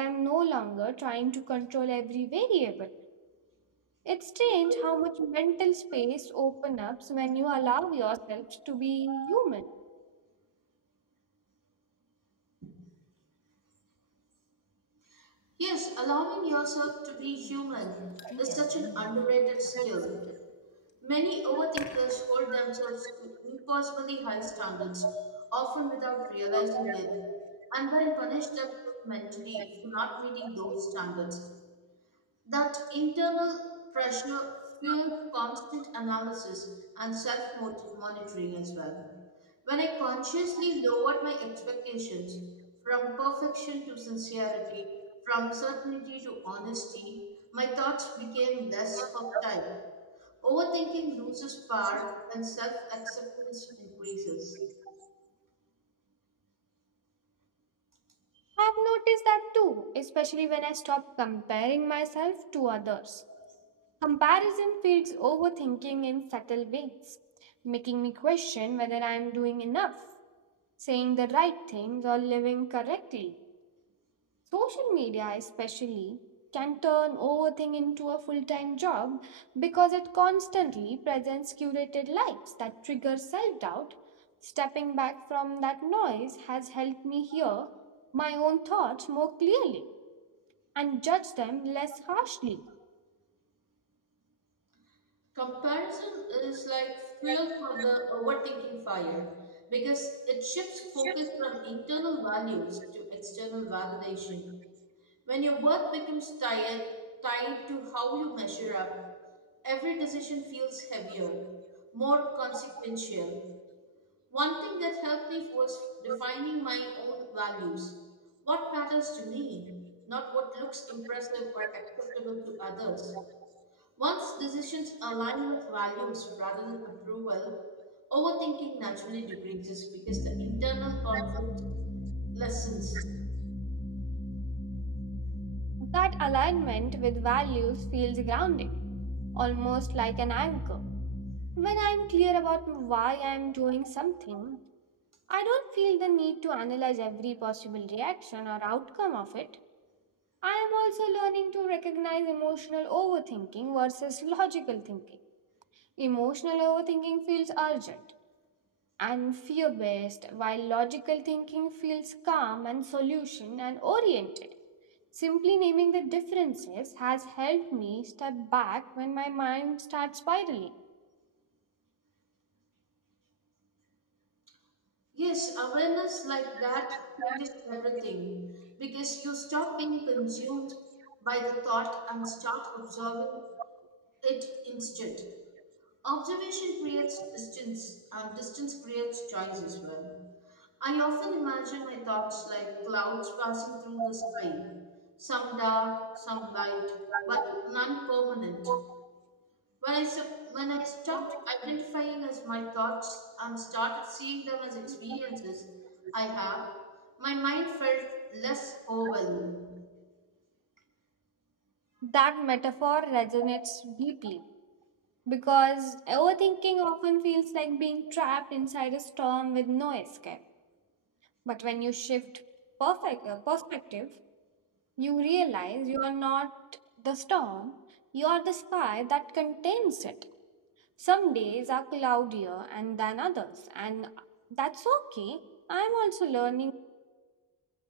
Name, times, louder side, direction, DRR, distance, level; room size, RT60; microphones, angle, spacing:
voice 1, 0.0-2.9 4.1-9.7 18.2-18.3 19.8-19.9 26.5-26.9 29.5-29.7 34.8-35.0 49.0-49.4 54.6-54.7 58.6-63.2 64.0-66.9 67.6-70.0 70.9-73.3 74.5-76.2 76.5-83.9 84.6-87.7 88.1-89.9 90.8-92.6 97.2-97.4 97.8-97.9 101.0-101.1 116.1-116.2 121.6-121.7 135.9-138.7 139.4-140.8 141.6-144.6 145.3-149.5 150.4-155.0 156.0-158.0 159.0-164.5 165.2-170.7 177.2-177.4 186.9-187.1 194.0-194.1 197.1-197.4 198.7-198.8 201.1-201.4 204.9-205.0 212.0-213.6 213.9-214.4 215.3-220.4 221.5-222.3 222.8-224.1 225.0-226.5 227.0-227.7 228.1-230.1 231.0-234.1 234.5-235.4 235.7-236.7, right 9 dB, 90° right, 18 dB, 0.8 m, -29 dB
voice 2, 9.1-9.4 12.6-12.8 15.6-20.3 21.0-25.1 25.5-31.5 32.5-39.2 39.7-42.6 42.9-44.8 45.3-47.2 47.5-50.0 50.4-54.6 63.3-63.5 95.4-104.5 105.3-109.1 109.6-111.5 111.9-113.5 114.3-118.0 118.5-123.2 124.0-127.6 128.1-131.6 132.3-133.1 175.2-180.8 181.2-183.5 184.2-185.3 186.0-190.3 190.6-194.8 195.2-197.0 197.3-198.8 199.8-205.7 206.1-206.7 207.2-209.7 236.7-236.8, right 3 dB, 45° right, 4 dB, 3.9 m, -33 dB
sound 1, 15.7-15.8 17.4-19.3 19.5-20.5 20.9-21.0 21.8-22.4, left 5 dB, 85° left, 2.7 m, -45 dB
sound 2, 130.1-143.4, left 1 dB, 15° left, 3.7 m, -36 dB
26.5 x 22.5 x 8.5 m, 1.4 s
cardioid pair, 55°, 43 cm